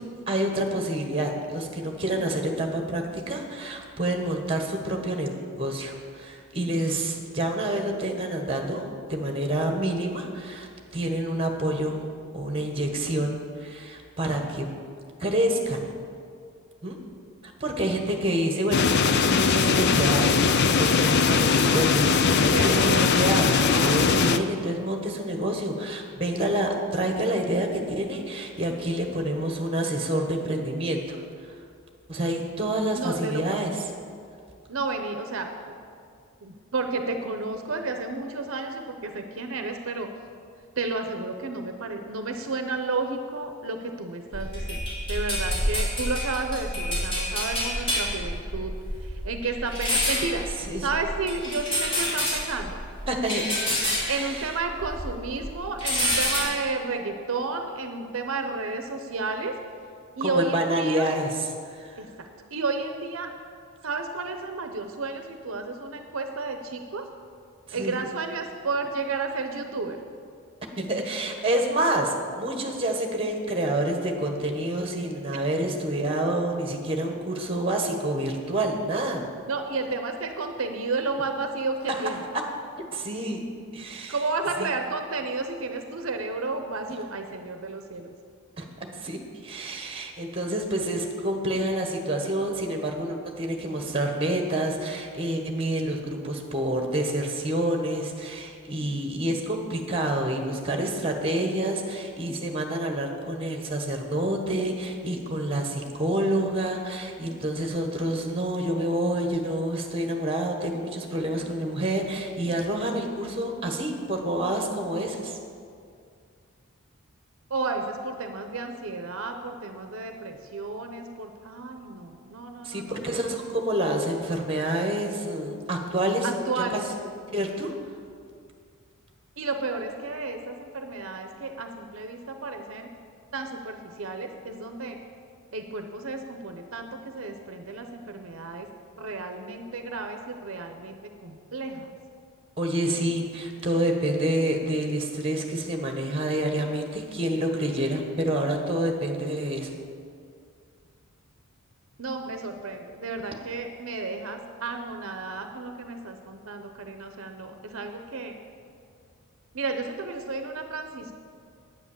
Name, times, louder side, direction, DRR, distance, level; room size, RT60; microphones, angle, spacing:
voice 1, 0.3-12.0 12.3-14.7 15.2-15.9 16.8-17.0 17.6-31.2 32.1-33.8 50.6-50.9 53.1-53.5 54.0-54.6 60.2-62.0 67.7-68.0 70.8-79.3 81.9-82.0 82.9-83.4 83.7-84.2 84.6-84.7 88.6-88.7 88.9-115.4 122.6-126.3 126.6-126.8 127.3-127.7 142.6-149.8, right 1 dB, 25° right, 3 dB, 1.4 m, -28 dB
sound 1, 18.7-24.4, left 5 dB, 50° left, 0.5 m, -21 dB
voice 2, 22.4-23.3 32.9-33.6 34.7-35.5 36.4-40.1 40.8-44.8 45.1-48.7 49.0-50.5 50.8-52.8 54.1-59.6 60.2-61.1 62.0-63.3 63.8-67.1 67.7-70.0 79.5-82.2 84.1-88.1 117.5-123.0 126.2-126.9 129.4-132.9 133.3-135.0 135.5-138.7 139.0-141.9 152.0-158.4 159.5-161.1, right 3 dB, 70° right, 6 dB, 0.7 m, -32 dB
sound 2, 44.3-55.2 55.4-56.4, left 1 dB, 25° left, 2.9 m, -28 dB
9.6 x 9.1 x 7.4 m, 2.3 s
head